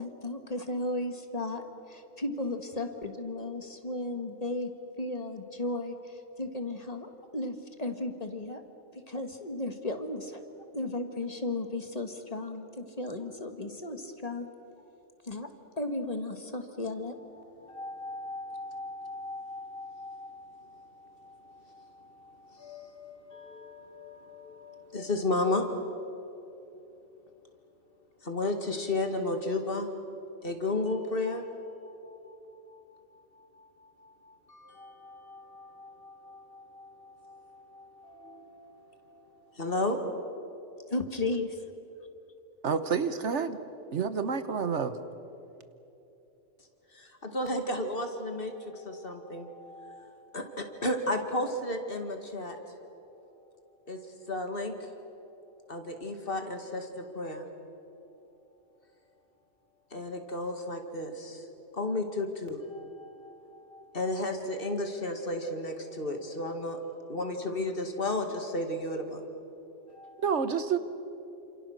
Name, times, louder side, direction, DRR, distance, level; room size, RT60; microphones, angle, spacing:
voice 1, 0.0-4.7 5.0-8.6 8.9-10.4 10.7-14.5 15.2-15.5 15.8-17.1 40.9-41.6, left 2 dB, 30° left, 6 dB, 1.7 m, -35 dB
voice 2, 17.6-26.1 28.2-29.9 30.4-40.0 46.9-52.6 53.9-54.0 54.3-54.7 55.7-57.5 59.9-61.5 61.7-66.8 67.1-69.2 69.9-70.2, left 2 dB, 45° left, 5 dB, 2.3 m, -34 dB
voice 3, 42.6-43.6 43.9-45.0 70.2-70.8, right 6 dB, 65° right, 11 dB, 1.3 m, -28 dB
29.0 x 27.5 x 6.5 m, 3.0 s
omnidirectional pair, 1.3 m